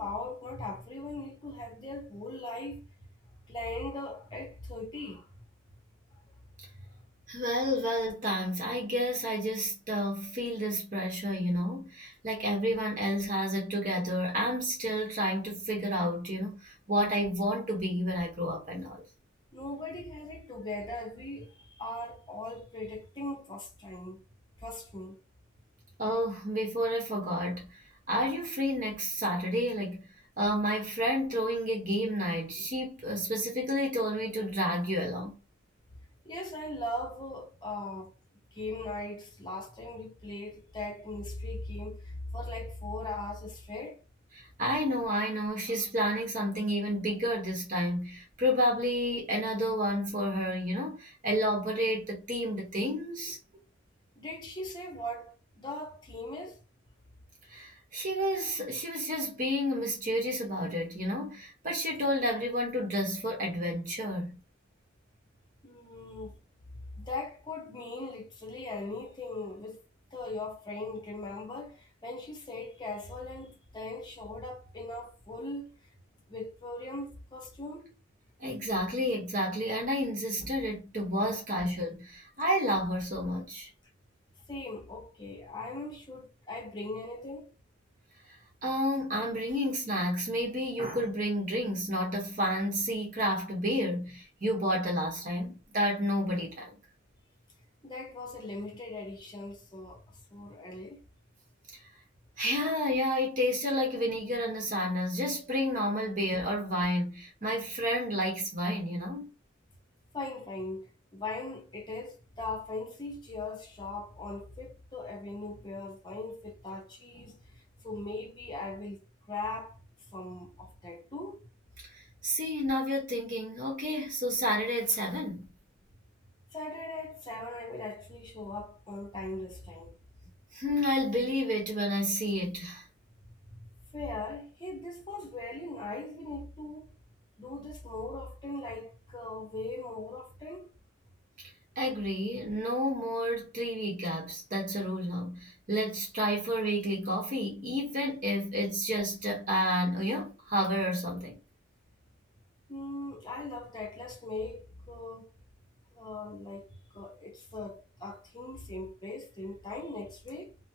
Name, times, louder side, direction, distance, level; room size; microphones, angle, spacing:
voice 1, 0.0-2.8 3.5-5.3 19.5-24.2 24.6-25.2 36.2-38.1 38.5-44.0 54.2-56.6 65.6-66.4 66.9-69.8 70.1-75.7 76.3-77.9 84.5-87.5 97.8-101.0 110.1-117.4 117.8-119.8 120.1-121.5 126.5-130.0 133.9-136.9 137.4-140.7 152.7-155.3 155.9-160.6, left 2 dB, 25° left, 0.8 m, -40 dB
voice 2, 7.3-19.0 26.0-27.8 28.1-30.0 30.4-35.3 44.3-53.4 57.5-64.4 78.4-83.7 88.6-96.7 102.4-109.3 121.9-125.4 130.5-132.8 141.8-151.4, equal, 40° right, 1.2 m, -30 dB
3.1 x 2.1 x 2.7 m
head